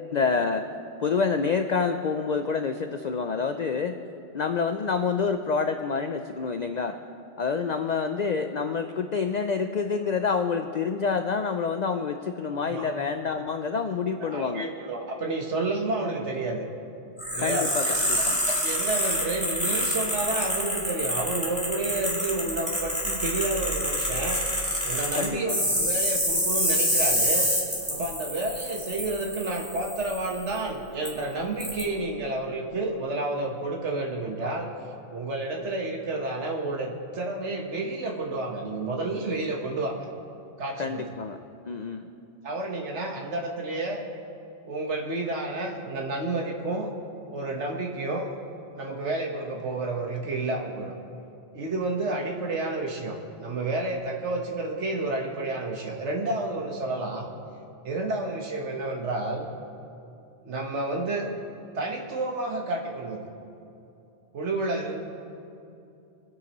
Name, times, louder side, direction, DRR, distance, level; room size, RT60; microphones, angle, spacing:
voice 1, 0.1-0.6 1.0-3.9 4.3-7.0 7.4-14.7 17.4-18.4 25.1-25.6 40.8-41.4 41.7-42.0, left 5 dB, 60° left, 7 dB, 0.4 m, -27 dB
voice 2, 14.2-16.7 17.3-18.0 18.6-24.4 24.8-27.5 27.9-34.7 35.1-40.1 40.6-41.1 42.4-44.0 44.6-46.9 47.3-48.3 48.7-50.9 51.5-57.3 57.8-59.5 60.4-61.3 61.7-63.2 64.3-65.0, right 2 dB, 65° right, 2 dB, 1.6 m, -30 dB
sound 1, 17.2-30.6 31.1-31.2 31.6-31.8, equal, 5° right, 2.7 m, -27 dB
25.5 x 8.6 x 3.0 m, 2.7 s
omnidirectional pair, 1.3 m